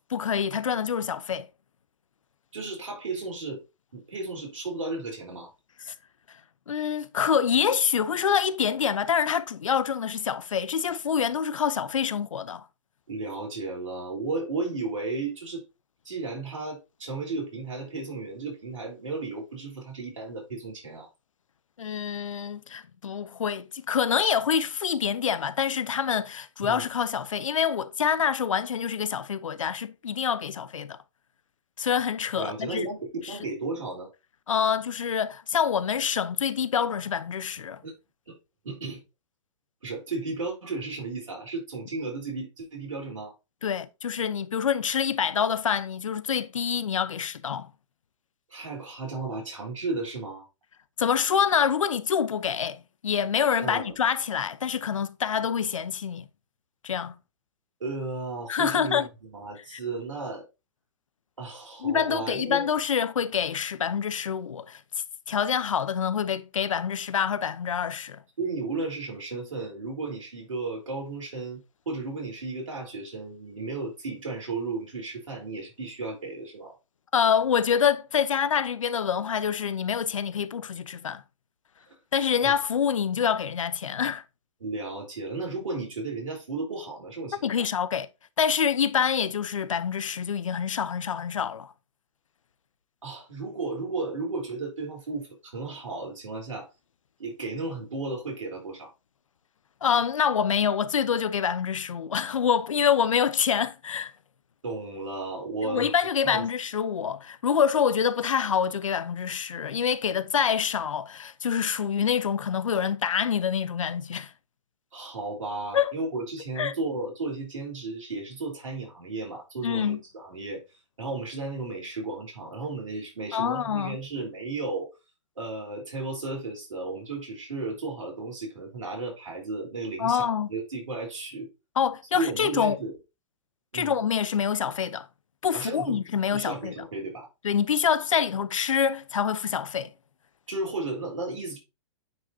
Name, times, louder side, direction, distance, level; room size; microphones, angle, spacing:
voice 1, 0.1-1.5 5.9-6.0 6.7-12.6 21.8-31.0 31.8-32.9 33.2-33.4 34.5-37.8 43.6-47.7 51.0-56.3 56.8-57.2 58.5-59.1 59.7-59.8 61.8-64.8 65.3-68.2 77.1-81.2 82.1-84.2 87.4-88.1 88.4-91.7 99.8-104.1 105.6-114.3 115.7-115.9 116.6-116.7 119.6-120.0 123.3-124.0 130.0-130.5 131.8-132.8 133.7-135.1 135.4-136.7 137.4-139.9, left 7 dB, 85° left, 0.7 m, -26 dB
voice 2, 2.5-3.6 3.9-5.5 13.1-15.6 16.1-21.1 26.6-26.9 32.3-34.1 37.8-37.9 38.3-38.4 38.6-39.0 39.8-43.3 48.5-50.5 53.6-53.9 57.8-60.4 61.4-62.7 68.4-76.7 82.4-82.5 84.6-87.7 93.0-96.7 97.2-98.9 104.6-105.9 106.2-106.4 114.9-120.6 121.0-124.9 125.4-131.5 132.1-132.9 133.7-134.0 135.5-136.0 136.3-137.3 140.5-141.6, right 3 dB, 90° right, 3.8 m, -34 dB
9.3 x 4.8 x 2.7 m
hypercardioid pair, 120°, 16 cm